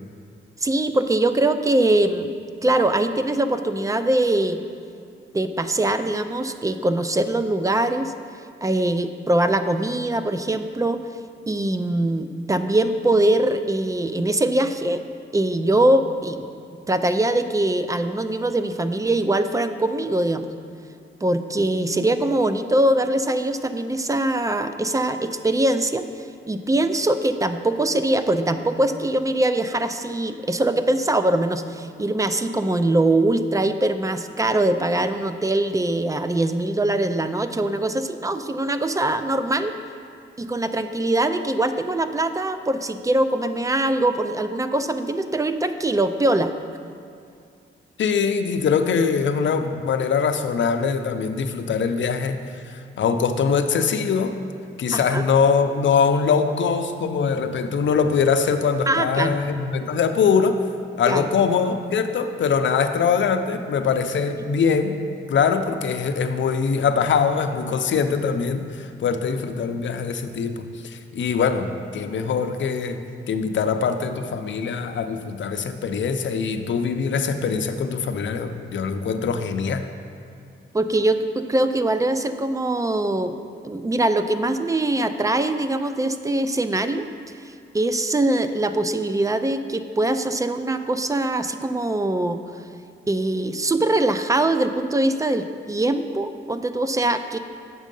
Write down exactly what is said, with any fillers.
Sí, porque yo creo que, claro, ahí tienes la oportunidad de, de pasear, digamos, y conocer los lugares, eh, probar la comida, por ejemplo, y mm, también poder, eh, en ese viaje, eh, yo eh, trataría de que algunos miembros de mi familia igual fueran conmigo, digamos, porque sería como bonito darles a ellos también esa, esa experiencia. Y pienso que tampoco sería, porque tampoco es que yo me iría a viajar así, eso es lo que he pensado, por lo menos irme así como en lo ultra, hiper más caro de pagar un hotel de a diez mil dólares la noche o una cosa así, no, sino una cosa normal y con la tranquilidad de que igual tengo la plata por si quiero comerme algo, por alguna cosa, ¿me entiendes? Pero ir tranquilo, piola. Sí, y creo que es una manera razonable de también disfrutar el viaje a un costo muy excesivo, quizás Ajá. no, no a un low cost como de repente uno lo pudiera hacer cuando Ah, claro, está en momentos de apuro, algo claro. cómodo, ¿cierto? Pero nada extravagante, me parece bien, claro, porque es, es muy atajado, es muy consciente también poderte disfrutar un viaje de ese tipo. Y bueno, qué mejor que, que invitar a parte de tu familia a disfrutar esa experiencia y tú vivir esa experiencia con tu familia, yo lo encuentro genial. Porque yo creo que igual debe ser como, mira, lo que más me atrae, digamos, de este escenario es eh, la posibilidad de que puedas hacer una cosa así como eh, súper relajado desde el punto de vista del tiempo, ponte tú, o sea, que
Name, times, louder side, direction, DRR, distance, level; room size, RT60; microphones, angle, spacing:
voice 1, 0.6-2.4 2.6-4.6 5.3-8.1 8.6-11.1 11.5-15.0 15.3-16.5 16.9-20.5 21.2-26.1 26.5-39.7 40.4-46.5 54.9-55.2 58.9-59.4 61.1-61.2 80.7-83.4 83.6-87.1 87.7-92.4 93.1-97.4, right 1 dB, 15° right, 10 dB, 0.4 m, -22 dB
voice 2, 48.0-54.4 54.8-60.6 61.0-65.0 65.3-79.8, left 6 dB, 65° left, 7 dB, 0.6 m, -22 dB
7.3 x 6.2 x 5.3 m, 2.3 s
cardioid pair, 105°, 21 cm